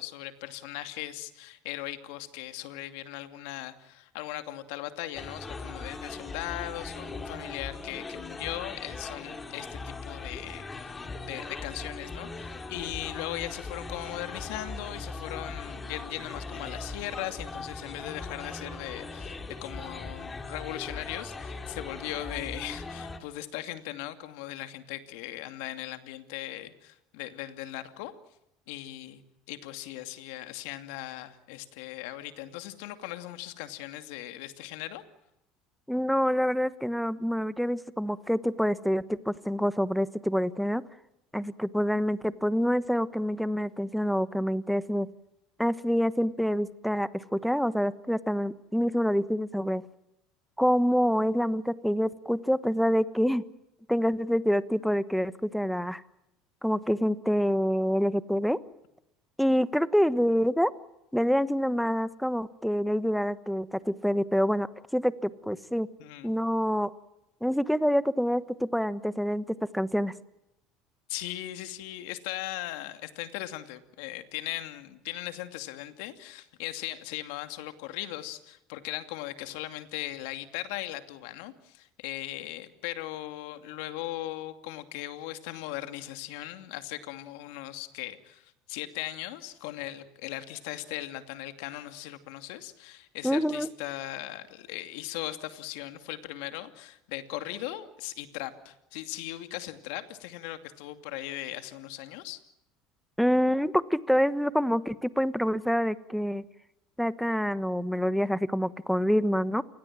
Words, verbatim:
sobre personajes heroicos que sobrevivieron a alguna, alguna como tal batalla, ¿no? O sea, como de, de soldados o un familiar que, que murió, eh, son este tipo de, de, de canciones, ¿no? Y luego ya se fueron como modernizando y se fueron yendo más como a las sierras, y entonces en vez de dejar de ser de, de como revolucionarios, se volvió de pues de esta gente, ¿no? Como de la gente que anda en el ambiente de- de- del narco. Y, y pues sí, así, así anda este ahorita. Entonces, ¿tú no conoces muchas canciones de, de este género? No, la verdad es que no, bueno, yo he visto como qué tipo de estereotipos tengo sobre este tipo de género, así que pues realmente pues no es algo que me llame la atención o que me interese así a simple vista escuchar, o sea, las cosas también mismo lo difícil sobre cómo es la música que yo escucho, a pesar de que tengas ese estereotipo de querer escuchar a como que gente L G T B. Y creo que de esa vendrían siendo más como que Lady Gaga que Katy Perry, pero bueno, siento que pues sí, Mm. no, ni siquiera sabía que tenía este tipo de antecedentes estas canciones. Sí, sí, sí, está, está interesante. Eh, tienen, tienen ese antecedente y se, se llamaban solo corridos, porque eran como de que solamente la guitarra y la tuba, ¿no? Eh, pero luego como que hubo esta modernización hace como unos que siete años con el, el artista este, el Nathaniel Cano, no sé si lo conoces. Ese Ujú. artista eh, hizo esta fusión, fue el primero de corrido y trap. Si, si ubicas el trap, este género que estuvo por ahí de hace unos años. Mm, un poquito, es como que tipo improvisado de que sacan o melodías así como que con ritmo, ¿no?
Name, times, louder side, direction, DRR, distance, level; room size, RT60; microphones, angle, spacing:
voice 1, 0.0-28.1 28.7-29.2 29.5-35.0 66.0-66.3 71.1-102.4, left 15 dB, 80° left, 9 dB, 2.6 m, -38 dB
sound 1, 5.1-23.2, left 3 dB, 20° left, 2.8 m, -39 dB
voice 2, 35.9-40.8 41.3-45.1 45.6-49.8 50.6-53.4 53.9-56.0 56.6-58.6 59.4-60.7 61.1-64.7 64.9-65.9 66.2-66.9 67.4-70.1 93.2-93.7 103.2-106.4 107.0-109.6, equal, ahead, 14 dB, 1.2 m, -26 dB
28.0 x 20.5 x 7.5 m, 0.86 s
supercardioid pair, 105°, 0 cm